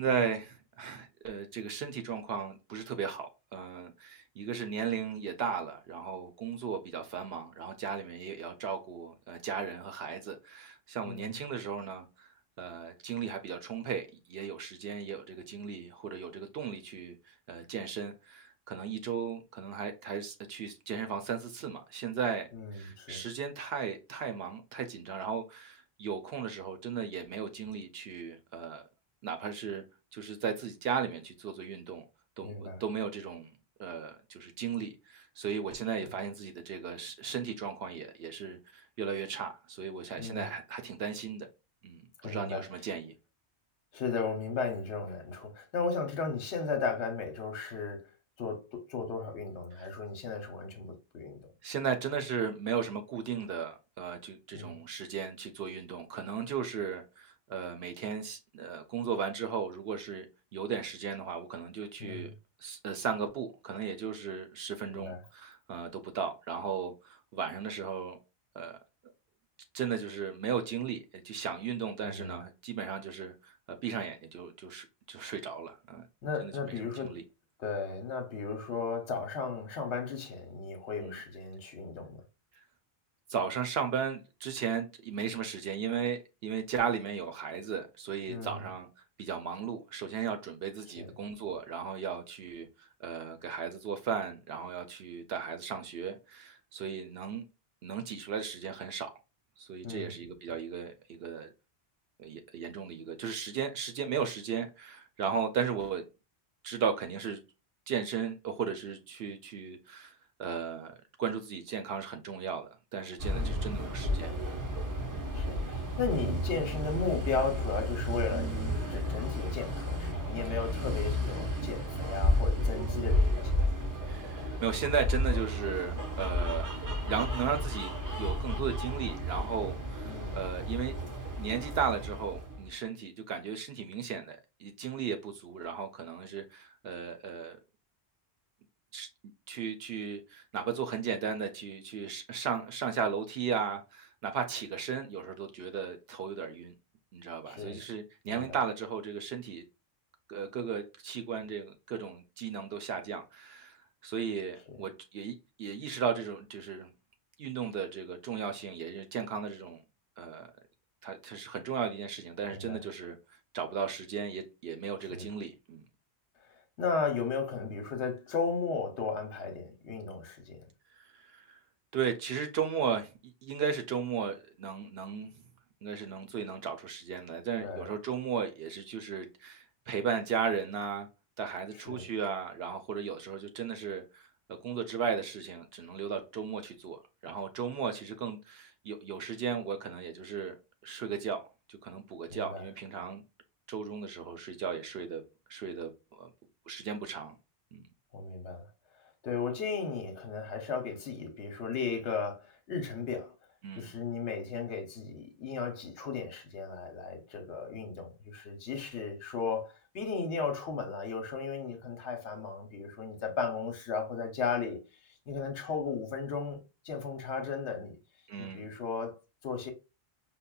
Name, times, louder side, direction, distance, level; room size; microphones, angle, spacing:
voice 1, 0.0-12.3 12.6-28.8 29.2-29.8 30.1-32.0 32.4-33.5 33.8-41.5 41.8-43.1 49.8-49.9 51.6-60.3 60.5-62.3 62.6-68.2 68.5-68.8 69.7-76.0 76.4-77.2 81.0-81.2 82.6-82.7 83.3-88.9 89.2-97.5 97.8-99.1 99.6-101.5 102.2-106.0 106.6-107.4 107.9-110.1 110.4-114.3 124.1-126.7 127.0-127.9 128.2-130.9 131.4-137.6 138.9-139.1 139.5-146.7 147.1-149.6 150.3-153.8 154.0-156.9 157.4-159.8 160.2-160.5 161.0-165.8 171.0-171.6 171.9-173.1 173.4-175.4 175.8-181.1 181.4-190.5 190.8-191.4 191.7-193.2 193.7-195.2 195.5-195.9 196.2-196.3 196.7-197.3 197.7-197.9 203.6-203.9 218.3-218.7, right 7 dB, 70° right, 0.8 m, -36 dB
voice 2, 22.5-23.2 32.4-32.8 40.2-40.5 42.2-42.6 43.9-48.1 48.4-51.4 54.5-54.7 62.0-62.3 64.9-65.2 72.1-72.4 76.2-77.2 77.6-82.2 88.3-88.6 91.0-91.1 99.8-100.1 113.3-113.7 114.0-114.4 115.3-123.7 130.0-130.4 147.5-147.8 148.3-148.4 162.5-162.8 165.1-165.3 166.8-170.6 177.6-177.9 181.9-182.1 192.3-192.6 198.1-198.7 199.2-203.3 203.8-214.8 215.3-218.0 218.4-219.2 219.4-219.7, left 5 dB, 80° left, 1.1 m, -35 dB
sound 1, 113.2-132.7, left 1 dB, 25° right, 0.5 m, -32 dB
5.3 x 2.1 x 2.2 m
omnidirectional pair, 1.1 m